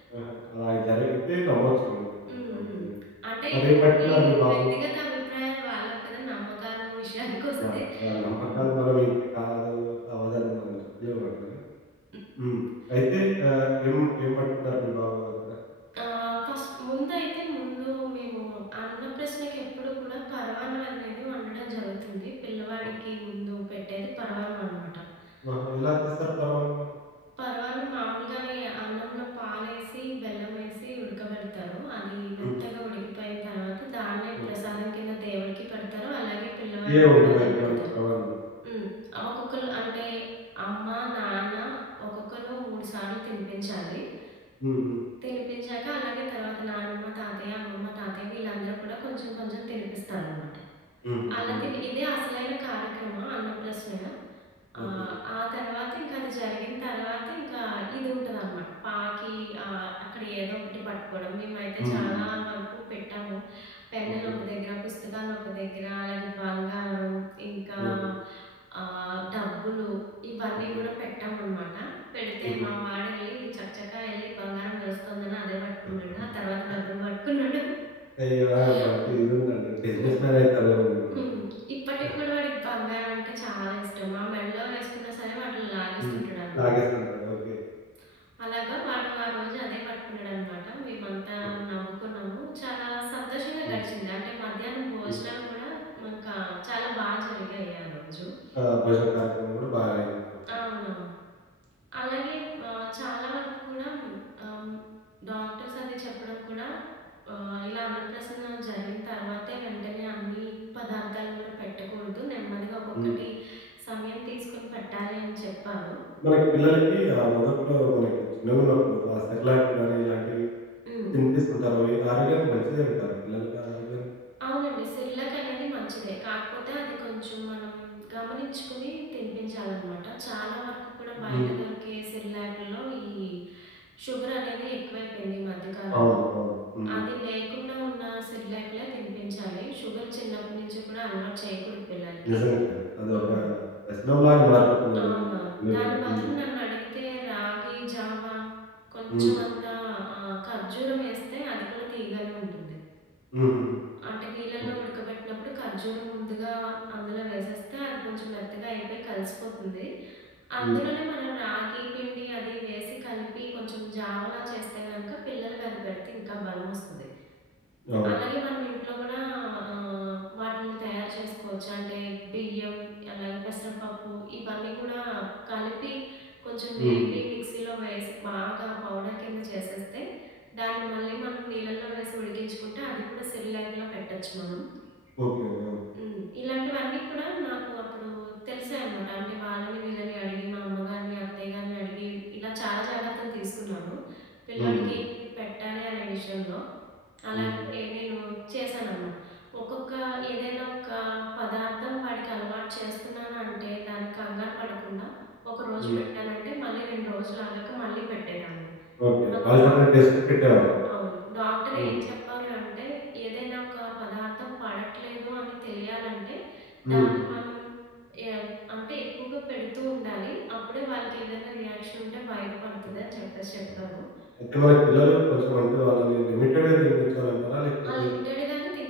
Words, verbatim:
ఆ! అలా జరిగితే నమ్మొచ్చండి హ్మ్. కొంతమందికి. అంటే మరేం ఎవరి పట్టుకున్నారు మీ బాబు? వ్యక్తిగత అభిప్రాయాలు వాళ్ళవి కదా! నమ్మకాలు ఆ! విషయానికొస్తే. ఆ నమ్మకాలు హ్మ్. మనం ఇంత కాదు, అవ్వదని మనం చెప్పలేము గదా! హ్మ్. హ్మ్. అయితే ఆహ్, ఏం ఏం పట్టుకున్నారు మీ బాబు దగ్గర? ఆహ్, ఫస్ట్ ముందయితే ముందు మేము అన్నప్రసనకెప్పుడు కూడా పరమాన్నం అనేది వండడం జరుగుతుంది. ఓకే. పిల్లవాడికి ముందు పెట్టేది పరమాన్నం అనమాట. ఆహా! ఎలా చేస్తారు పరమాన్నం? పరమాన్నం మామూలుగానే అన్నంలో పాలేసి, బెల్లమేసి ఉడకబెడతారు. అది హ్మ్. మెత్తగా ఉడికిపోయిన తర్వాత దాన్నే ఓకే. ప్రసాదం కింద దేవుడికి పెడతారు. అలాగే పిల్లవాడికి కూడా అదే తియ్యగుంటదయితే అది పెడతారు. పరమాన్నం. హ్మ్. ఒక్కొక్కళ్ళు అంటే అమ్మ, నాన్న ఒక్కొక్కళ్ళు మూడు సార్లు తినిపించాలి. హ్మ్. హ్మ్. తినిపించాక అలాగే తర్వాత నానమ్మ, తాతయ్య, అమ్మమ్మ, తాతయ్య వీళ్ళందరూ కూడా కొంచెం కొంచెం తినిపిస్తారనమాట. హుహు. అలా హ్మ్. తిని ఇదే అసలైన కార్యక్రమం అన్నప్రసన. ఓకే. ఆహ్, ఆ తర్వాత ఇంకా అది జరిగిన తర్వాత ఇంకా ఇది ఉంటదనమాట. పాకి ఆహ్, అక్కడ ఏదో ఒకటి పట్టుకోవడం. మేమైతే హ్మ్. చాలా హ్మ్. వరకు పెట్టాము. పెన్నులు ఓకే. ఒక దగ్గర, పుస్తకాలు ఒక దగ్గర, అలాగే బంగారం, ఇంకా హుహు. ఆహ్, డబ్బులు ఇవన్నీ ఓకే. గూడా పెట్టామనమాట. పెడితే హుహు. మా వాడెళ్ళి చకచకా ఎళ్లి బంగారం మెరుస్తోందని అదే పట్టుకున్నాడు. ఆ తర్వాత డబ్బులు పట్టుకున్నాడు. అయ్యో! ఆ! మంచి ఇదుందండి. బిజినెస్ మ్యాన్ అయితాడేమో మీ బాబు. హ్మ్. ఇప్పటికి కూడా వాడికి బంగారం అంటే చాలా ఇష్టం. మా మెడలో వేసుకున్నా సరే వాటిని హ్మ్. లాగేస్తుంటాడనమాట. లాగేస్తుంటాడు. ఓకే. అలాగా వాడు ఆ రోజు అదే పట్టుకున్నాడనమాట. మేమంతా హుహు. నవ్వుకున్నాము. చాలా సంతోషంగా హ్మ్. గడిచింది. అంటే మధ్యాహ్నం హ్మ్. భోజనాలు గూడా ఇంకా చాలా బా జరిగాయి ఆ రోజు. ఆ! భోజన కార్యక్రమం గూడా బాగా అయింది. ఓకే. అవునవును. అలాగే ఆహ్, చాలా వరకు కూడా ఆహ్, డాక్టర్స్ అది చెప్పడం కూడా ఆహ్, ఇలా అన్నప్రాసన జరిగిన తర్వాతే వెంటనే అన్ని పదార్థాలు గూడా పెట్టకూడదు. నెమ్మదిగా హ్మ్. ఒక్కొక్కటి సమయం తీసుకొని పెట్టాలి అని చెప్పారు. మనకి పిల్లలకి ఆ మొదట్లో మనకి చిన్నగున్నప్పుడు ఆ సెర్లాక్ గాని ఇలాంటివి హ్మ్. తినిపిస్తుంటారు. అవి ఆరోగ్యానికి మంచిదే అంటారా పిల్లలకి ఆరోగ్యానికి? అవునండి. సిర్లాక్ అనేది మంచిదే. కాకపోతే అది కొంచెం మనం గమనించుకొని తినిపించాలనమాట. చాలా వరకు కూడా బయట హ్మ్. దొరికే సిర్లాక్‌లో ఈ షుగర్ అనేది ఎక్కువైపోయింది ఈ మధ్య కాలంలో. అవును. అవును. హ్మ్. అది లేకుండా ఉన్న సిర్లాక్‌లే తినిపించాలి. షుగర్ చిన్నప్పటి నుంచి కూడా అలవాటు చేయకూడదు పిల్లలకి. నిజంగానే. అదొక హ్మ్. వ్యసనంలాగా మారిపోతుందది అవునవును. దాని చిన్నప్పుడు. హ్మ్. బదులు నన్నడిగితే రాగి జావా హ్మ్. కొంచెం అంతా ఆహ్, ఖర్జూరం ఏస్తే అది కూడా తియ్యగానే ఉంటుంది. హుహుహు. అంటే నీళ్ళల్లో ఓకే. ఉడకబెట్టినప్పుడు ఖర్జూరం ముందుగా అందులో వేసేస్తే అది కొంచెం మెత్తగా అయిపోయి కలిసిపోతుంది. హ్మ్. అందులోనే మనం రాగి పిండి అది వేసి కలిపి కొంచెం జావలా చేస్తే గనక పిల్లలకి అది పెడితే ఇంకా బలమొస్తది. అవును. అలాగే మనం ఇంట్లో గూడా ఆహ్, వాటిల్ని తయారు చేసుకోవచ్చు. అంటే బియ్యం, అలాగే పెసరపప్పు ఇవన్నీ గూడా కలిపి కొంచెం హుహు. వేపి మిక్సీలో వేసి బాగా పౌడర్ కింద చేసేస్తే, దాన్ని మళ్ళీ మనం నీళ్ళల్లో వేసి ఉడికించుకుంటే అది కూడా సిర్లాక్‌లో పెట్టొచ్చు మనం. ఓకే. ఆ! హ్మ్. ఇలాంటివన్నీ కూడా నాకు అప్పుడు తెలిసాయన్నమాట. అంటే వాళ్ళని వీళ్ళని అడిగి, మా అమ్మగారిని, అత్తయ్య గారిని అడిగి ఇలా చాలా జాగ్రత్తలు తీసుకున్నాను. హ్మ్. పిల్లోడికి హ్మ్. ఏది పెట్టాలి అనే విషయంలో. హ్మ్. అలాగే నేను చేశాననమాట. ఒక్కొక్క ఏదైనా ఒక పదార్థం వాడికి అలవాటు చేస్తున్నాను అంటే దానికి కంగారు పడకుండా ఒక రోజు హ్మ్. పెట్టానంటే మళ్ళీ రెండు రోజులు ఆగాక మళ్ళీ పెట్టేదాన్ని. ఓకే. నాకు డా ఆల్టర్‌నేట్ చేస్తూ పెట్టేవారు. అవును. డాక్టర్ ఏం హుహు. చెప్పారు అంటే, ఏదైనా ఒక పదార్థం పడట్లేదు అని తెలియాలంటే, హ్మ్. దాన్ని మనం యాహ్, అంటే ఎక్కువగా పెడుతూ ఉండాలి. అప్పుడే వాళ్ళకి ఏదైనా రియాక్షన్ ఉంటే బయటపడుతది అని చెప్పేసి చెప్పారు. అయితే మనకి పిల్లలు కొంచెం అంటే వాళ్ళని లిమిటెడ్‌గా తినిపించాలంటారా? ఆ లేకపోతే లిమిటెడ్‌గానే తిన్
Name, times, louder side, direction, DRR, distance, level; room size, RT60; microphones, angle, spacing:
voice 1, 0.1-2.9 3.5-4.7 7.6-11.6 12.4-12.6 12.9-15.5 25.4-26.9 32.4-32.5 34.3-34.5 36.8-38.3 44.6-45.0 51.0-51.6 54.8-55.1 61.8-62.2 64.2-64.3 67.8-68.0 72.4-72.6 78.2-81.1 86.0-86.2 86.5-87.6 93.7-93.8 95.0-95.2 98.5-100.2 112.9-113.1 116.2-118.1 118.4-120.5 121.1-124.0 131.3-131.5 135.9-137.0 142.2-145.2 145.6-145.7 146.0-146.2 149.1-149.3 153.3-153.8 160.6-160.8 167.8-168.1 176.8-177.1 185.2-185.8 194.6-194.9 197.3-197.6 205.8-206.0 209.0-210.6 211.8-211.9 216.8-217.2 224.5-227.7 228.0-228.1, left 1 dB, 65° left, -8 dB, 0.9 m, -23 dB
voice 2, 2.3-2.9 3.2-3.6 3.9-8.8 15.9-25.4 27.4-37.9 38.6-40.2 40.6-44.3 45.2-50.5 51.3-54.1 54.7-77.7 78.6-79.3 79.9-80.2 81.1-86.7 88.0-98.6 100.5-101.1 101.9-104.8 105.2-106.8 107.3-116.0 120.9-121.1 123.7-123.8 124.4-136.2 136.9-142.4 143.1-143.5 144.9-148.4 148.9-152.7 154.0-160.2 160.5-167.1 168.0-184.7 185.9-196.6 197.2-205.1 205.4-208.7 209.3-209.8 210.5-217.7 218.1-224.1 227.8-228.8, right 1 dB, 55° right, -4 dB, 0.6 m, -34 dB
2.9 x 2.1 x 2.8 m, 1.5 s
head